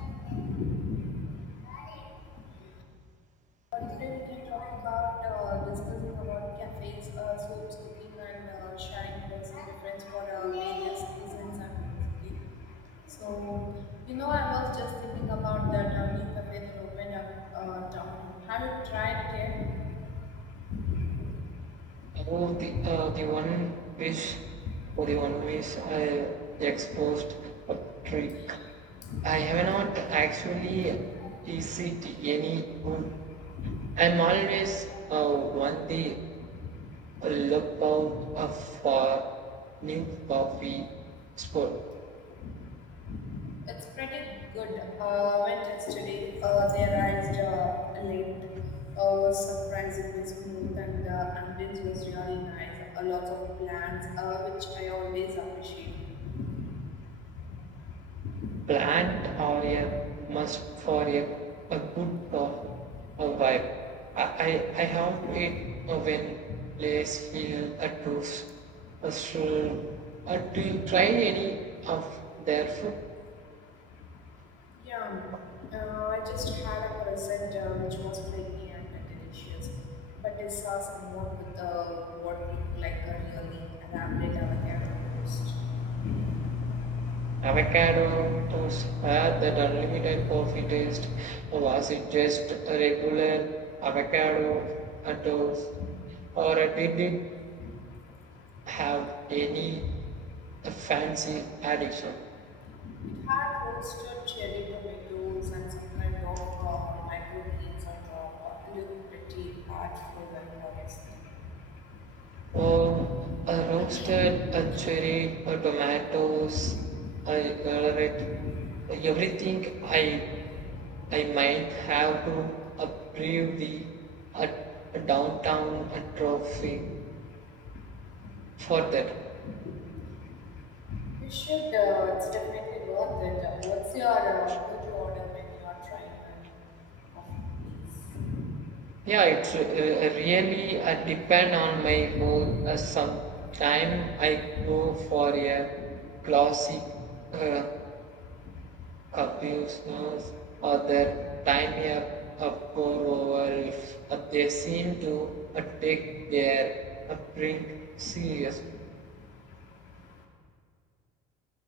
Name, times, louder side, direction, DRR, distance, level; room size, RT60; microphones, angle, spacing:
voice 1, 0.3-1.1 1.7-1.8 3.7-7.6 8.2-11.7 12.2-12.3 13.2-13.6 14.1-16.3 16.5-17.3 17.5-19.7 20.9-21.0 22.7-22.8 29.1-29.2 30.7-30.8 33.6-33.8 38.1-38.2 42.4-42.5 43.1-43.2 44.0-44.1 44.5-47.7 47.9-48.3 49.0-52.7 53.0-54.5 54.8-55.9 56.3-56.5 58.4-58.5 59.0-59.2 65.6-65.7 70.6-70.7 70.9-71.1 74.9-75.2 75.7-78.4 78.7-78.8 79.5-79.7 80.4-81.3 81.6-82.3 82.8-83.5 83.9-85.4 86.0-86.2 87.5-87.6 90.1-90.3 103.0-105.7 105.9-107.4 107.9-108.8 109.3-109.9 110.2-110.7 112.5-112.8 113.8-114.3 114.6-115.0 116.6-116.8 117.9-118.3 126.6-126.8 130.9-131.0 131.3-135.3 135.6-136.1 137.3-137.4 138.1-138.4 142.1-142.6, left 5 dB, 75° left, 0 dB, 2.9 m, -32 dB
voice 2, 22.1-24.4 25.0-28.6 29.2-31.0 31.4-33.2 34.0-36.2 37.2-39.3 39.8-40.9 41.4-41.8 58.7-60.0 60.3-62.7 63.2-63.7 64.1-65.6 65.9-66.4 66.8-68.4 69.0-69.8 70.3-73.0 87.4-93.5 93.8-94.8 95.0-95.7 96.3-97.2 98.7-99.9 100.6-102.2 112.5-113.1 113.5-116.7 117.2-118.2 118.9-120.3 121.1-123.9 124.3-124.6 124.9-126.8 128.6-129.2 139.1-143.3 143.5-145.7 146.2-146.8 147.3-147.7 149.1-150.3 150.6-156.7 157.1-158.6, right 6 dB, 40° right, 9 dB, 1.1 m, -28 dB
sound 1, 84.4-91.2, left 4 dB, 40° left, 4.5 m, -33 dB
18.0 x 7.0 x 8.7 m, 2.3 s
supercardioid pair, 90°, 19 cm